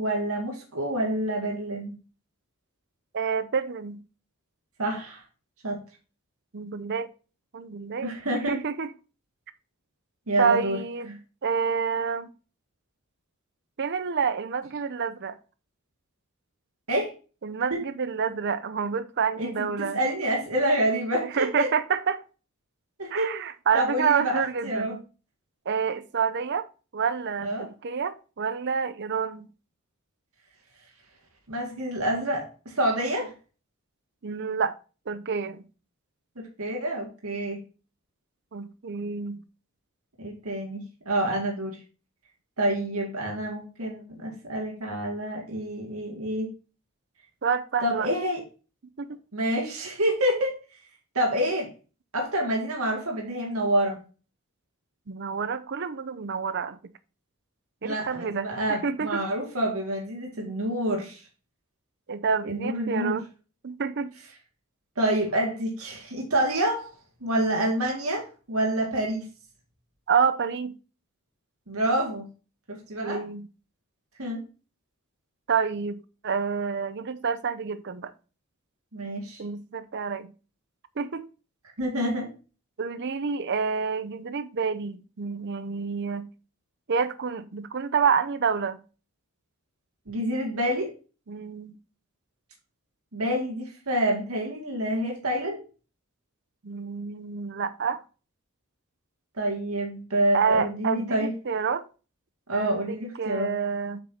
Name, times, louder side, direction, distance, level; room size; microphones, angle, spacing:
voice 1, 0.0-2.0 4.8-5.2 5.6-5.8 8.0-8.6 10.3-10.8 16.9-17.1 17.7-17.8 19.4-19.5 19.8-21.7 23.0-23.3 23.7-25.0 27.4-27.7 31.5-33.3 36.4-37.6 40.2-41.8 42.6-46.5 47.8-48.4 49.3-50.6 51.1-51.7 52.1-54.0 57.8-61.2 62.5-63.2 65.0-66.9 67.2-69.3 71.7-72.3 72.7-73.2 74.2-74.4 78.9-79.4 81.8-82.3 90.1-90.9 93.1-95.6 99.4-101.3 102.5-103.5, right 1 dB, 80° right, 2.3 m, -27 dB
voice 2, 3.1-4.0 6.5-7.1 7.5-8.9 10.4-12.3 13.8-15.4 17.4-20.0 21.2-22.2 23.1-25.0 25.7-26.7 26.9-29.5 34.2-34.7 35.1-35.6 38.5-39.4 47.4-48.1 49.0-49.2 55.1-56.8 57.8-59.2 62.1-63.2 63.6-64.1 70.1-70.7 73.0-73.4 75.5-78.1 79.4-80.3 81.0-81.3 82.8-86.3 86.9-88.8 91.3-91.7 96.6-98.0 100.3-101.8 102.5-104.0, right 6 dB, 55° right, 0.6 m, -28 dB
8.1 x 6.1 x 2.8 m
head